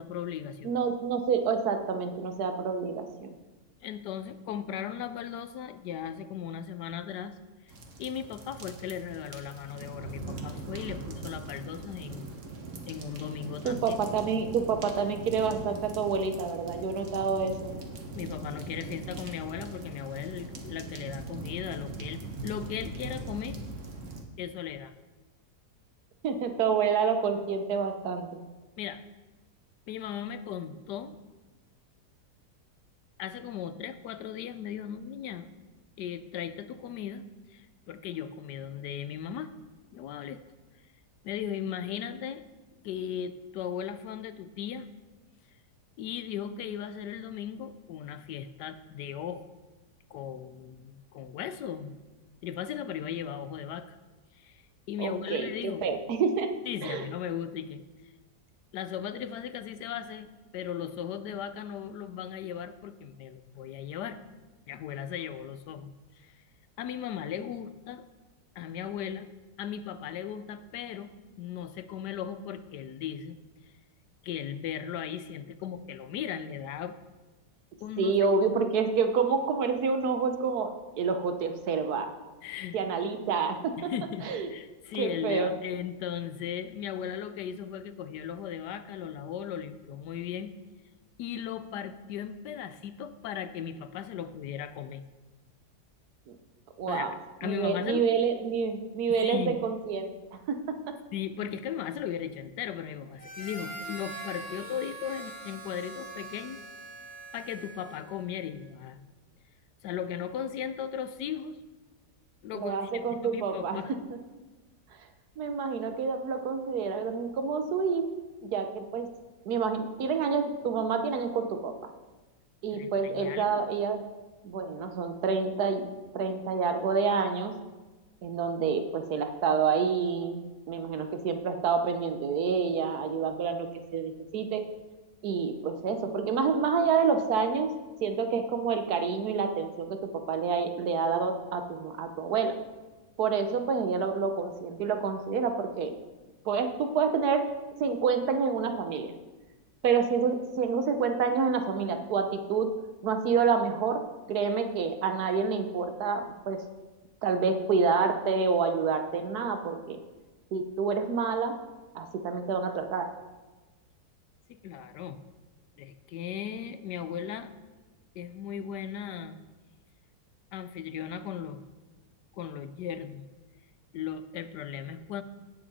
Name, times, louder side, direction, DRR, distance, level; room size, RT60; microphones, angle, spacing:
voice 1, 0.0-0.7 3.8-7.3 8.0-12.3 12.9-14.0 18.1-23.6 24.4-24.9 28.8-29.0 29.9-31.2 33.2-35.5 36.0-37.2 37.5-39.5 39.9-40.4 41.2-42.4 42.8-44.9 46.0-49.5 50.1-52.0 52.4-54.0 54.4-54.6 54.9-55.9 56.7-57.8 58.7-64.2 64.7-66.3 66.8-68.1 68.6-69.3 69.6-71.1 71.4-73.4 74.2-77.0 77.8-78.1 82.4-82.8 83.8-90.5 91.2-95.0 96.9-97.1 97.4-98.1 99.1-99.6 101.1-106.6 107.3-109.0 109.8-111.6 112.4-113.9 122.7-123.6 164.5-165.2 165.8-167.5 168.2-169.4 170.5-171.7 172.3-173.3 173.9-175.2, left 9 dB, 85° left, 12 dB, 1.2 m, -37 dB
voice 2, 0.6-3.3 13.6-17.8 26.2-28.3 55.0-56.5 56.8-57.0 78.0-80.7 81.0-82.1 82.7-83.9 84.2-84.5 85.0-85.5 96.8-97.1 97.4-100.1 100.5-100.6 112.5-113.8 115.4-118.1 118.4-119.1 119.5-121.7 122.6-124.0 124.4-125.9 126.1-127.6 128.2-130.4 130.7-134.6 135.2-137.7 138.0-142.5 143.2-145.9 146.4-147.5 147.8-149.1 149.8-152.7 153.0-154.0 154.3-156.6 157.2-160.0 160.5-161.6 161.9-163.1, right 5 dB, 70° right, 7 dB, 1.3 m, -28 dB
sound 1, 7.7-24.2, right 3 dB, 50° right, 1.4 m, -41 dB
Harmonica, 103.2-108.2, right 2 dB, 10° right, 1.9 m, -43 dB
17.5 x 5.9 x 4.1 m, 1.2 s
omnidirectional pair, 1.8 m